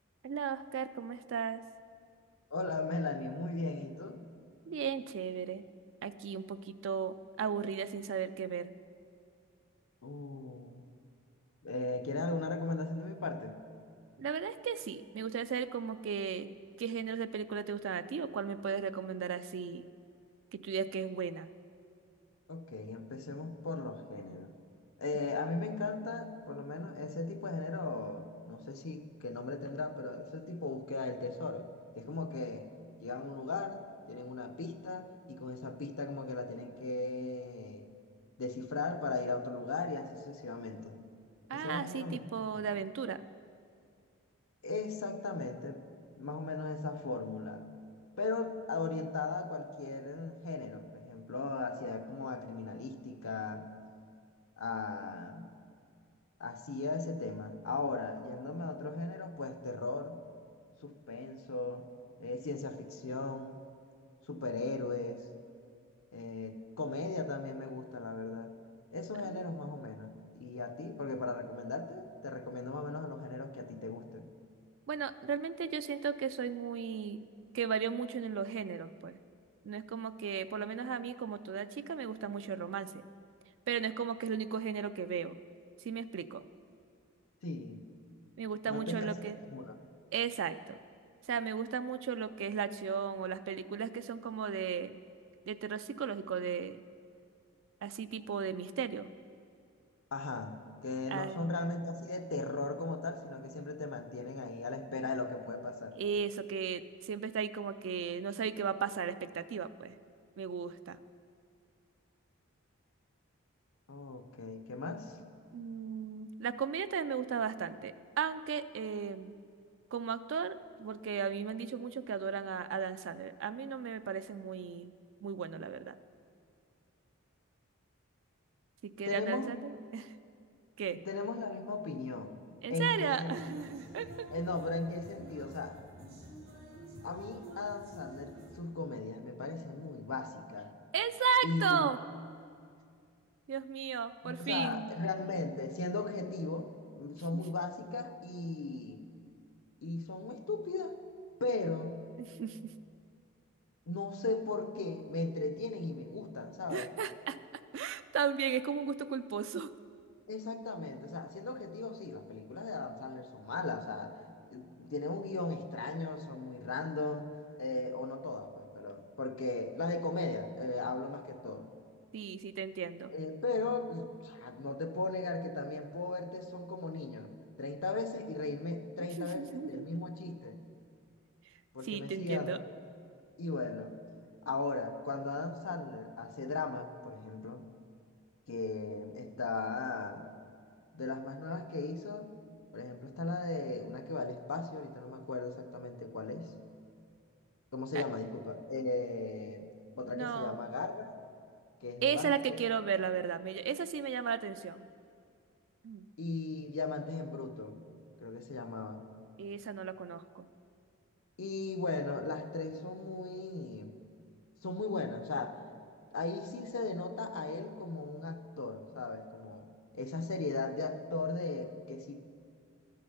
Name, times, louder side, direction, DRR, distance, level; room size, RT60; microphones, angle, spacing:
voice 1, 0.2-1.6 4.7-5.6 6.0-8.7 14.2-16.5 16.8-19.9 20.5-21.5 41.5-43.2 69.2-69.5 74.9-77.3 77.5-79.2 79.6-83.0 83.7-85.4 85.8-86.4 88.4-89.4 90.1-90.8 91.3-95.0 95.5-96.8 97.8-99.1 101.1-101.5 106.0-109.9 110.4-111.0 115.5-119.4 119.9-124.9 125.2-125.9 128.8-130.1 130.8-131.0 132.6-134.3 140.9-142.0 143.5-144.9 147.3-147.4 152.4-152.7 156.7-157.4 157.7-159.7 172.1-173.1 179.0-180.0 181.8-182.6 197.9-198.0 200.1-200.6 202.0-204.9 205.8-206.1 209.4-210.5, right 7 dB, 60° right, 14 dB, 0.3 m, -35 dB
voice 2, 2.5-4.2 10.0-10.8 11.6-13.6 22.5-24.5 25.0-31.7 32.0-32.7 33.0-37.9 38.4-41.0 41.5-42.2 42.5-42.6 44.6-45.8 46.2-47.6 48.2-53.7 54.6-55.5 56.4-60.2 60.8-61.8 62.2-63.6 64.3-65.2 66.1-68.5 68.9-74.3 87.4-87.9 88.7-89.1 89.5-89.7 100.1-106.0 113.9-115.1 129.1-129.5 131.1-132.4 132.7-133.8 134.3-135.8 137.0-140.7 141.4-141.9 144.2-149.1 149.8-150.9 151.4-152.0 153.9-156.9 160.3-164.1 164.5-167.3 167.6-171.7 173.1-180.6 181.7-182.6 183.4-184.0 184.5-187.6 188.5-190.2 190.9-192.4 192.7-196.5 197.7-199.7 200.0-201.1 201.8-202.6 206.2-207.8 208.2-209.1 211.4-213.9 214.6-215.5 216.1-219.7 219.9-222.3, left 3 dB, 75° left, 8 dB, 0.6 m, -37 dB
sound 1, 133.3-138.6, right 1 dB, 75° right, 1.7 m, -50 dB
12.5 x 6.5 x 5.5 m, 2.3 s
head